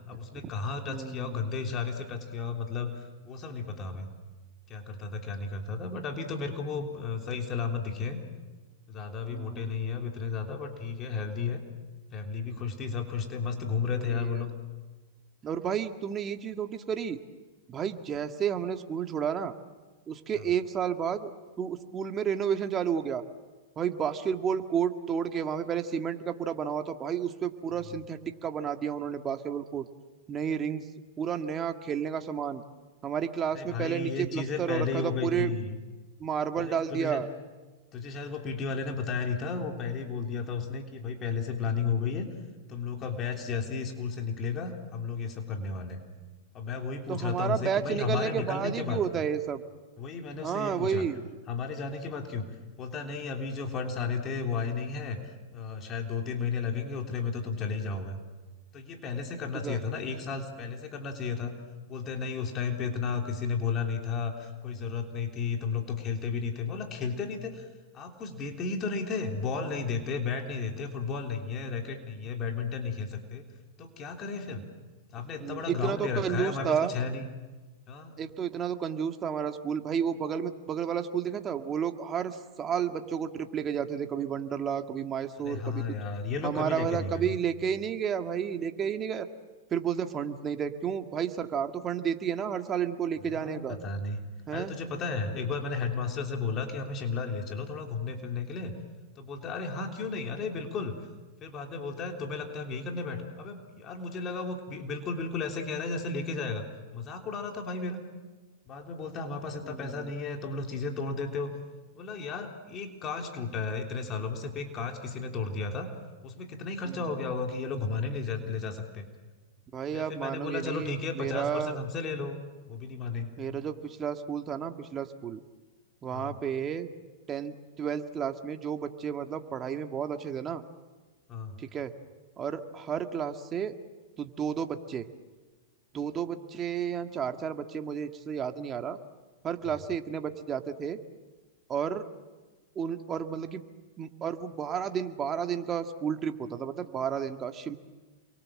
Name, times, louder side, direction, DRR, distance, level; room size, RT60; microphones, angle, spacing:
voice 1, 0.1-4.1 4.7-8.2 8.9-11.6 12.1-14.5 33.5-35.8 36.6-37.2 37.9-42.3 42.7-46.0 46.5-49.0 50.0-51.1 51.5-58.2 58.7-61.5 61.9-67.7 67.9-73.5 73.8-74.6 75.1-77.3 77.9-78.2 85.4-87.3 93.3-94.2 94.5-98.7 99.2-101.0 101.4-106.7 106.9-108.0 108.7-111.5 111.9-115.9 116.2-119.1 119.9-122.4 122.7-123.3 126.1-126.3 131.3-131.6, left 5 dB, 30° left, 3 dB, 3.4 m, -33 dB
voice 2, 0.9-1.5 9.3-9.7 13.9-14.5 15.4-17.2 17.7-19.5 20.1-21.3 21.6-23.3 23.8-29.9 30.3-30.9 31.2-32.6 33.0-35.5 36.2-37.3 47.1-49.6 50.4-51.2 59.6-59.8 75.4-76.9 78.2-86.0 86.4-89.3 89.7-93.8 94.5-94.8 109.6-110.1 116.9-117.0 119.7-121.8 123.4-125.4 126.0-126.9 127.3-130.6 131.6-131.9 132.4-133.8 134.2-135.1 135.9-139.0 139.4-141.0 141.7-142.1 142.8-143.6 144.0-147.8, right 8 dB, 25° right, 7 dB, 1.8 m, -31 dB
28.5 x 23.0 x 7.6 m, 1.3 s
hypercardioid pair, 120°, 0 cm